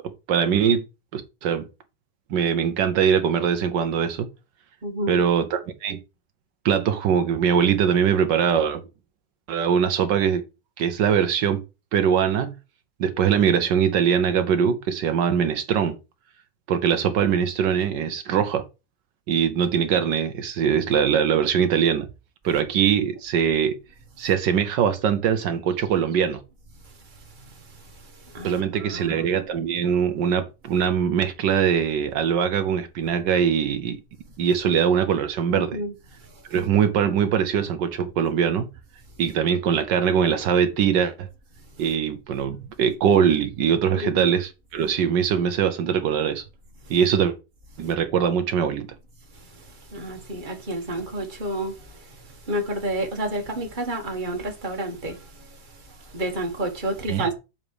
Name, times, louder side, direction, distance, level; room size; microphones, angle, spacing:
voice 1, 0.3-0.8 1.1-1.7 2.3-4.3 5.1-6.0 6.6-8.8 9.5-10.4 10.8-11.6 11.9-12.5 13.0-16.0 16.7-18.6 19.3-22.1 22.4-23.8 24.2-26.4 28.4-34.0 34.4-35.8 36.5-38.7 39.2-41.3 41.8-46.4 46.9-47.4 47.8-48.9 57.1-57.3, right 8 dB, 75° right, 1.5 m, -22 dB
voice 2, 4.8-5.2 28.3-29.2 35.6-35.9 49.9-51.7 52.5-55.2 56.1-57.3, right 1 dB, 25° right, 1.8 m, -29 dB
7.3 x 6.2 x 4.8 m
omnidirectional pair, 1.9 m